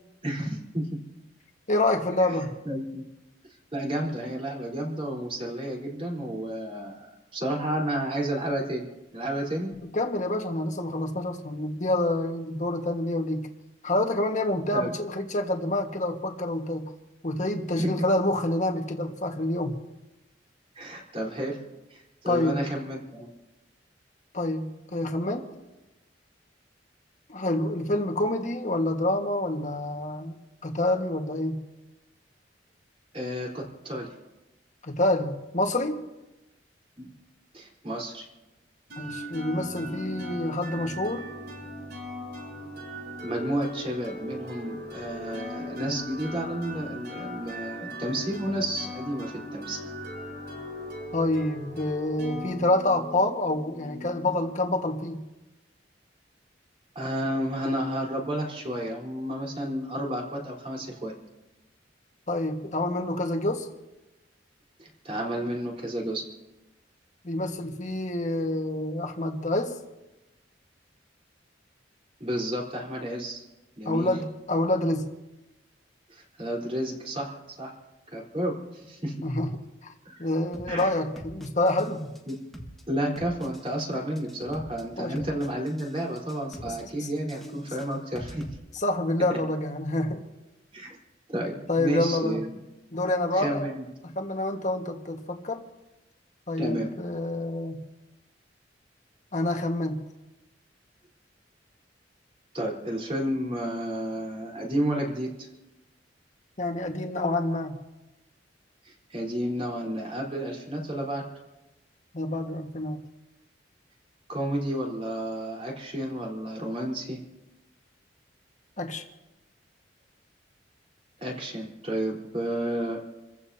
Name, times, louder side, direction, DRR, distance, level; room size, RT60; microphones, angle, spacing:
voice 1, 0.2-1.0 2.2-2.4 2.6-3.0 3.7-8.9 9.1-9.8 14.7-14.9 17.7-17.9 20.8-21.6 21.9-23.3 33.1-34.1 37.0-37.1 37.5-38.3 43.2-49.9 56.9-61.1 64.8-66.3 72.2-73.4 73.8-74.1 76.1-77.7 78.1-79.1 80.0-80.3 80.7-80.9 82.3-82.4 82.9-88.4 89.3-89.4 90.7-91.0 91.3-92.6 93.3-93.9 96.6-96.9 102.5-105.5 108.8-111.2 114.3-117.2 121.2-123.0, right 1 dB, 30° right, -2 dB, 4.3 m, -31 dB
voice 2, 1.7-2.5 9.9-13.5 13.8-16.9 17.2-19.8 22.2-22.6 24.3-25.5 27.3-30.3 30.6-31.6 34.8-36.0 39.0-41.3 51.1-55.2 62.3-63.7 67.2-69.8 73.8-75.1 79.2-79.9 80.2-82.1 83.9-84.0 85.0-85.3 86.6-86.7 87.0-87.1 87.4-87.6 88.7-90.2 91.7-92.4 92.9-93.7 94.1-95.7 96.5-97.8 99.3-100.0 106.6-107.8 112.1-113.1 118.8-119.0, left 1 dB, 40° left, 3 dB, 1.7 m, -27 dB
soft etheral background music, 38.9-54.5, left 1 dB, 60° right, 7.8 m, -39 dB
sound 1, 80.5-80.8 81.2-81.9 82.2-82.8 83.2-83.8 84.2-84.8 85.2-85.9 86.2-86.8 87.2-88.5, equal, ahead, 1.8 m, -43 dB
29.5 x 15.5 x 2.9 m, 1.0 s
head